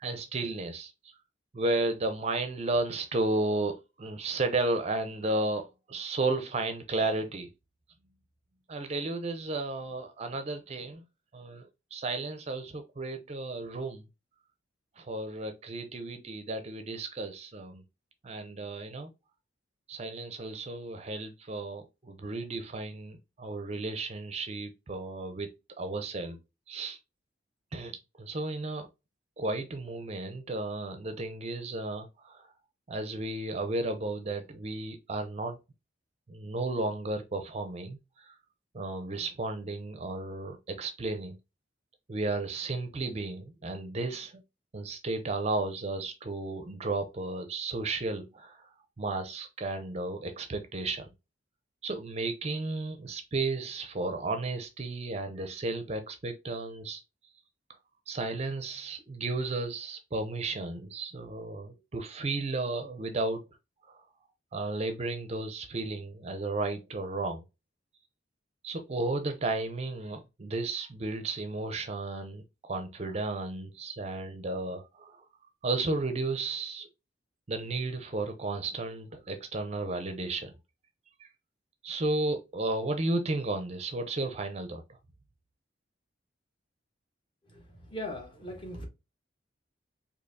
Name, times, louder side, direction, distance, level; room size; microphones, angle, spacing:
voice 1, 0.0-0.9 1.5-5.6 5.9-7.5 8.7-11.0 11.3-14.0 15.0-17.8 18.2-19.1 19.9-25.5 25.8-26.4 26.7-27.0 27.7-27.9 28.2-28.9 29.4-32.5 32.9-35.6 36.3-38.4 38.7-41.4 42.1-44.4 44.7-48.7 49.0-51.1 51.8-57.0 58.1-63.4 63.8-64.0 64.5-67.4 68.6-75.2 75.6-76.9 77.5-80.5 81.2-81.3 81.8-84.8, right 2 dB, 35° right, 0.5 m, -33 dB
voice 2, 87.5-88.9, left 1 dB, 25° left, 1.2 m, -40 dB
4.3 x 2.8 x 2.6 m
head